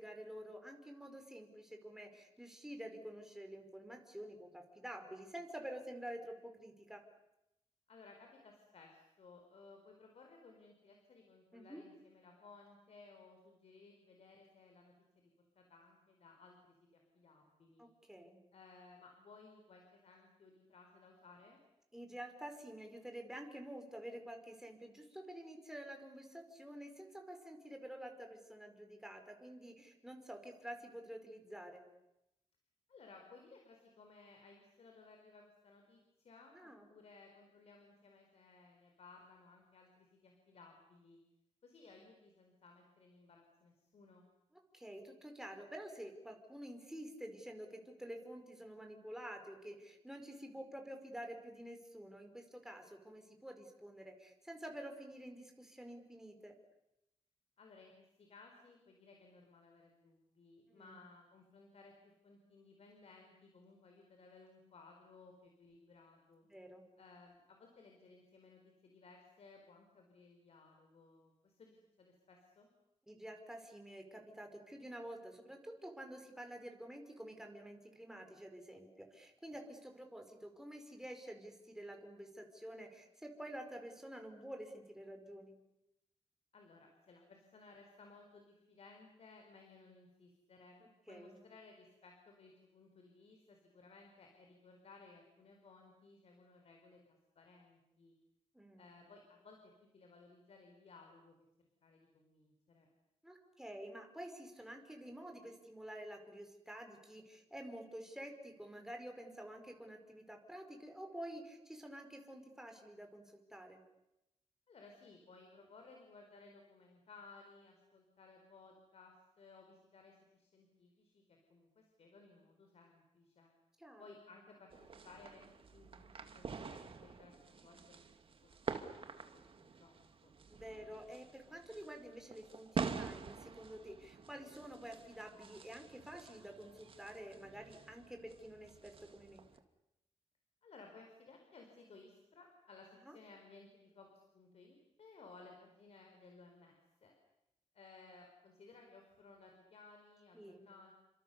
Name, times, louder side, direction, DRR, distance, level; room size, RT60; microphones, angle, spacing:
voice 1, 0.0-7.0 11.5-11.8 17.8-18.4 21.9-31.8 36.5-36.9 44.7-56.5 60.7-61.0 66.5-66.8 73.1-85.5 91.1-91.4 98.5-98.9 103.2-113.8 123.8-124.0 130.5-139.4 143.1-143.2 150.3-150.6, right 1 dB, 5° right, 3 dB, 4.9 m, -49 dB
voice 2, 7.9-17.9 18.5-21.6 32.9-41.2 41.6-44.2 57.6-66.4 67.0-72.7 86.5-98.1 98.8-102.9 114.7-123.5 124.0-129.0 129.3-130.3 140.6-147.1 147.7-151.0, left 3 dB, 65° left, 3 dB, 4.4 m, -60 dB
sound 1, 124.7-139.6, right 5 dB, 55° right, 2.1 m, -47 dB
30.0 x 26.0 x 6.9 m, 0.87 s
wide cardioid pair, 115°, 11 cm